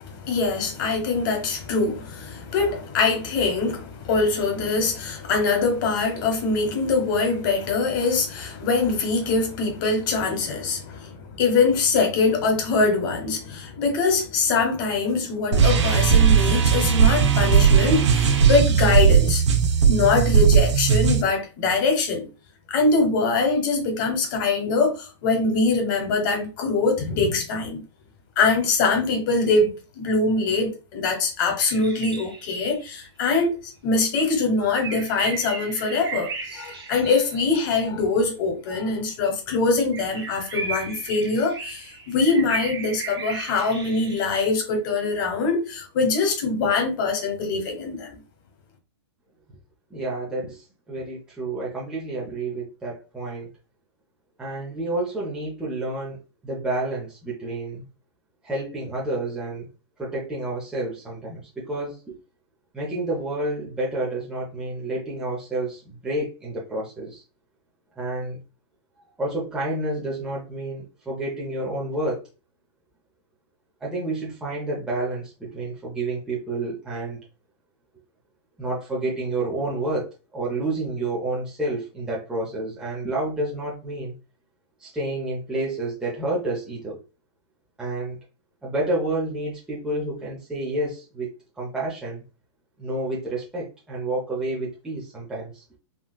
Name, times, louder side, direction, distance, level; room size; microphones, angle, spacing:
voice 1, 0.0-19.4 19.9-22.3 22.7-27.8 28.4-48.2, left 3 dB, 45° left, 1.2 m, -23 dB
sound 1, 15.5-21.2, right 7 dB, 80° right, 0.7 m, -17 dB
sound 2, 31.6-32.8 34.6-37.6 39.9-44.4, right 5 dB, 60° right, 1.2 m, -36 dB
voice 2, 49.9-53.5 54.4-57.8 58.4-59.7 60.0-62.2 62.7-67.2 68.0-68.4 69.2-72.2 73.8-77.2 78.6-84.2 84.8-87.0 87.8-88.2 88.6-92.2 92.8-95.6, right 2 dB, 5° right, 0.6 m, -29 dB
3.8 x 2.3 x 2.3 m
hypercardioid pair, 150°, 15 cm